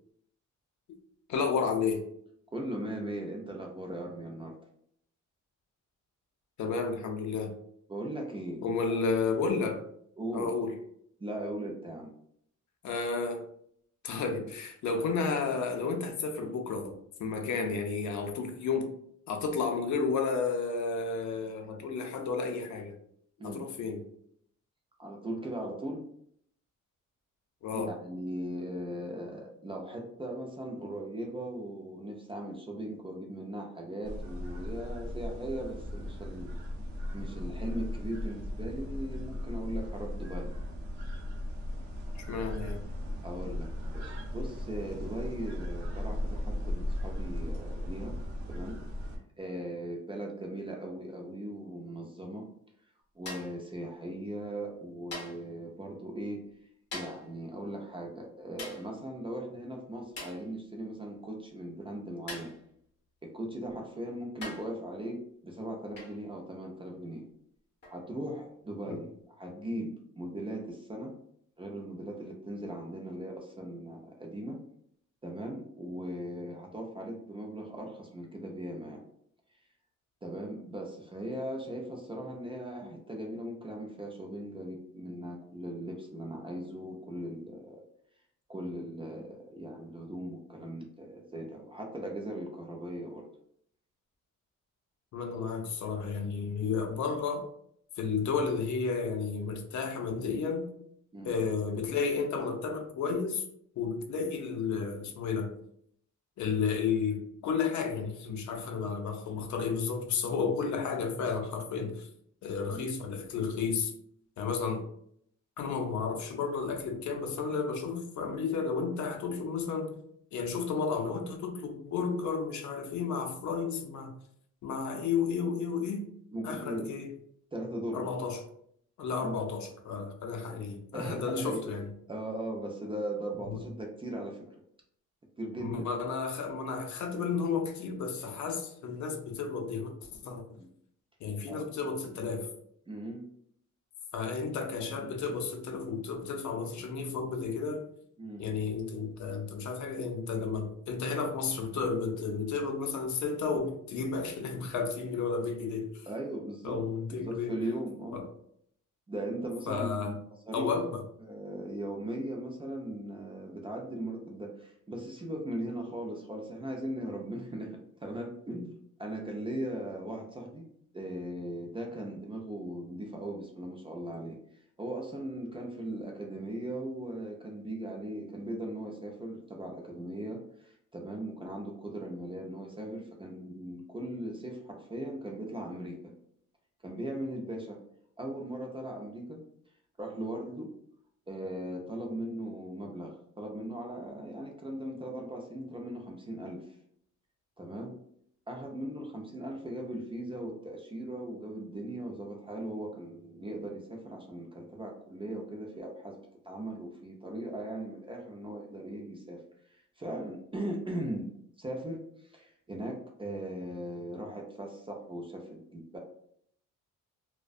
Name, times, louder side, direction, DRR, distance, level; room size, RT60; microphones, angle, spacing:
voice 1, 1.3-2.0 6.6-7.5 8.6-9.8 10.3-10.8 12.8-13.4 14.0-18.9 19.3-23.0 23.4-24.0 27.6-27.9 42.2-42.8 68.9-69.0 95.1-97.5 98.0-100.7 101.2-103.4 103.8-105.5 106.4-112.1 112.4-113.9 114.4-114.9 115.6-120.0 120.3-124.2 124.6-126.1 126.4-127.1 127.9-128.4 129.0-131.9 133.4-133.6 135.6-140.4 141.2-142.5 144.1-147.9 148.4-156.1 156.6-157.5 158.1-158.3 159.7-160.2 160.5-161.1, left 5 dB, 70° left, 4 dB, 0.5 m, -32 dB
voice 2, 2.5-4.6 7.9-8.6 10.2-10.5 11.2-12.1 23.4-23.7 25.0-26.0 27.7-36.5 37.1-40.5 43.2-48.1 48.5-48.8 49.4-52.5 53.2-56.5 56.9-62.5 63.2-67.3 67.9-69.1 69.4-71.1 71.6-74.6 75.2-79.0 80.2-87.8 88.5-93.3 101.1-101.3 112.7-112.9 126.3-126.9 127.5-128.1 129.2-129.4 130.5-130.6 130.9-131.6 132.1-134.6 135.4-135.9 140.6-140.7 141.5-141.7 142.9-143.3 148.2-148.5 156.1-156.8 157.1-158.2 159.1-160.7 161.2-170.7 170.9-174.4 174.8-186.1 186.8-187.8 188.2-189.4 190.0-190.7 191.3-196.8 197.6-198.0 198.5-206.2 206.4-211.3 211.6-216.0, right 1 dB, 20° right, 0 dB, 0.3 m, -39 dB
sound 1, 34.0-49.2, left 1 dB, 70° right, 0.6 m, -37 dB
sound 2, 53.3-53.7 55.1-55.5 56.9-57.3 58.6-58.9 60.2-60.5 62.3-62.6 63.7-63.8 64.4-64.8 66.0-66.2 67.8-68.0, left 2 dB, 35° left, 0.7 m, -42 dB
2.5 x 2.1 x 2.3 m, 0.68 s
cardioid pair, 130°, 31 cm